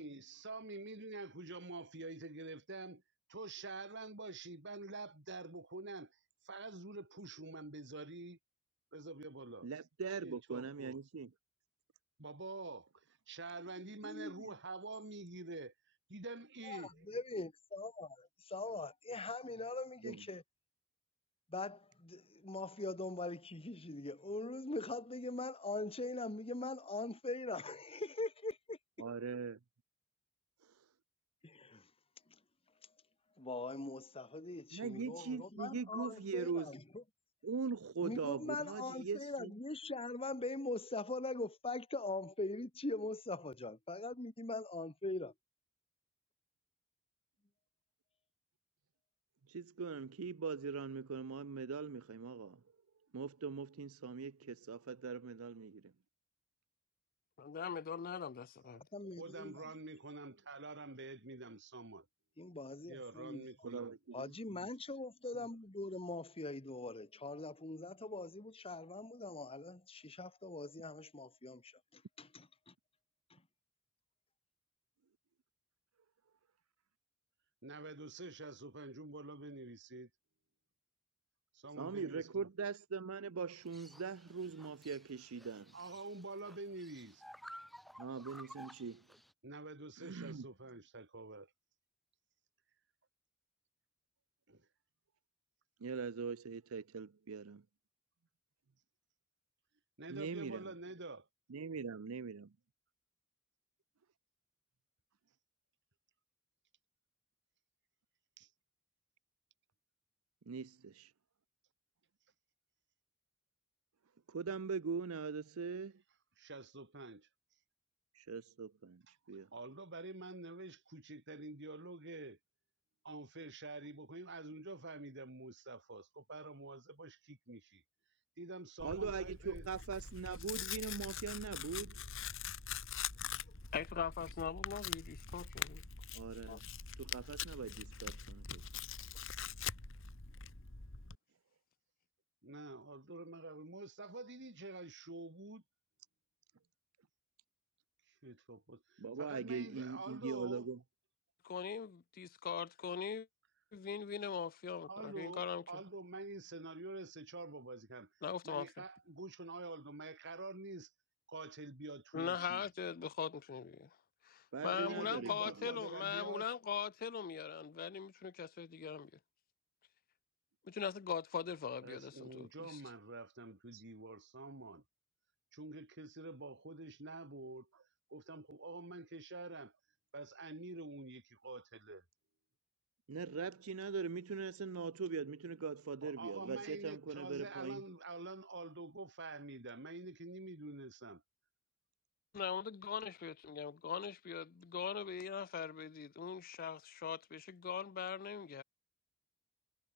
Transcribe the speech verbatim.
سامی میدونی از کجا مافیاییت گرفتم؟ تو شهروند باشی من لب در بکنم فقط زور پوش رو من بذاری. رضا بیا بالا. لب در بکنم یعنی چی؟ بابا شهروندی من رو هوا میگیره. دیدم این ببین سامان سامان این همینا رو میگه که بعد مافیا دنبال کی کشی دیگه. اون روز میخواد بگه من آنچینم، میگه من آنفیرم. آره وای مصطفی دیگه چی میگه؟ یه چیز دیگه گفت یه روز اون خدا بود من آنفیرم. یه شهروند به این مصطفی نگفت فکت آنفیری چیه مصطفی جان، فقط میگی من آنفیرم. چیز کنم کی بازی ران میکنه؟ ما مدال میخوایم آقا. مفت و مفت این سامی کثافت در مدال میگیریم. من در مدال ندارم دست قبل. خودم ران میکنم طلارم بهت میدم سامان. این بازی ران میکنم. حاجی من چه افتادم دور مافیایی دوباره. چهارده پانزده تا بازی بود شهروند بودم و الان شش هفت تا بازی همش مافیا میشم. نود و سه شصت و پنج اون بالا بنویسید. سامی رکورد دست منه با شانزده روز مافیا کشیدن. آقا اون بالا بنویس. ها بنویسم چی؟ نود و سه شصت و پنج تکاور. یه لحظه وایسا یه تایتل بیارم. ندا بیا بالا ندا. نمیرم نمیرم. نیستش. کدم بگو. نود و سه شصت و پنج شصت و پنج. بیا آلگا برای من نوشت کوچکترین دیالوگ آنفر شهری بکنیم. از اونجا فهمیدم مصطفاست. خب برای مواظب باش کیک میشی. دیدم آلگا اگه تو قفس نبود وین مافیا نبود. اگه تو قفس نبود ما یه دیسکارد کنیم. آره تو قفس نباید دیسکارد کنیم. نه آلدور من قبل مصطفی دیدی چقدر شو بود. بابا اگه این دیالوگو کنیم دیسکارد کنیم وین وین مافیا میکنم. این کارم که آلدو من این سناریو رو سه چهار با بازی کردم. نه گفتم مافیا گوش کن آیا آلدو من قرار نیست قاتل بیاد تو. نه هر جد بخواد میتونی بگی. معمولا قاتل و معمولا قاتل رو میارن ولی میتونه کسای دیگر هم بیاد. میتونه اصلا گادفادر فقط بیاد اصلا تو اونجا من رفتم تو دیوار سامان چون که کسی رو با خودش نبرد. گفتم خب آقا من که شهرم بس امیر اون یکی قاتله. نه ربطی نداره. میتونه اصلا ناتو بیاد میتونه گادفادر بیاد وصیت هم کنه بره پایین. الان الان آلدوگو فهمیدم. من اینه که نمیدونستم. نه اون گانش بهتون میگم گانش بیاد گانو به یه نفر بدید اون شخص شات بشه گان بر نمیگرد.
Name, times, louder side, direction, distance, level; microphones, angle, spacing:
voice 1, 0.0-3.0 3.3-6.2 6.4-8.4 8.9-9.7 10.2-11.0 12.2-15.7 16.1-17.1 58.6-62.1 62.9-64.0 64.5-64.7 65.3-65.5 77.6-80.1 81.5-82.5 85.7-87.2 89.4-91.5 94.5-94.7 100.0-101.3 108.4-108.5 116.4-117.3 119.4-122.4 123.0-127.8 128.4-129.7 142.4-145.6 148.1-150.7 154.9-158.1 158.4-160.9 161.3-162.7 164.7-166.5 171.8-174.8 175.5-177.7 178.1-179.7 180.1-182.0 186.0-191.2, right 2 dB, 55° right, 4.4 m, -48 dB
voice 2, 9.6-11.3 20.0-20.2 29.0-29.6 34.7-36.7 37.4-39.5 49.5-52.6 53.1-55.9 63.6-64.3 81.8-85.7 88.0-89.1 90.0-90.5 95.8-97.6 100.1-100.7 101.5-102.5 110.5-111.1 114.3-116.0 118.1-119.0 119.3-119.5 128.8-132.0 136.1-136.7 137.0-138.6 149.0-150.8 164.5-165.3 165.6-165.7 173.7-173.8 183.1-187.8, right 5 dB, 80° right, 0.6 m, -41 dB
voice 3, 16.6-20.4 21.5-28.8 31.4-31.8 33.4-37.0 38.0-45.3 58.9-59.5 62.4-63.4 64.1-72.7, left 2 dB, 25° left, 1.6 m, -42 dB
voice 4, 57.4-58.8 133.7-135.8 136.5-136.6 151.4-153.3 153.7-155.6 158.2-158.7 162.1-163.9 164.3-169.1 170.7-172.8 192.3-198.6, left 7 dB, 45° left, 0.4 m, -41 dB
sound 1, 83.6-89.3, equal, ahead, 2.9 m, -56 dB
Tearing, 128.8-141.2, left 7 dB, 65° left, 3.0 m, -44 dB
head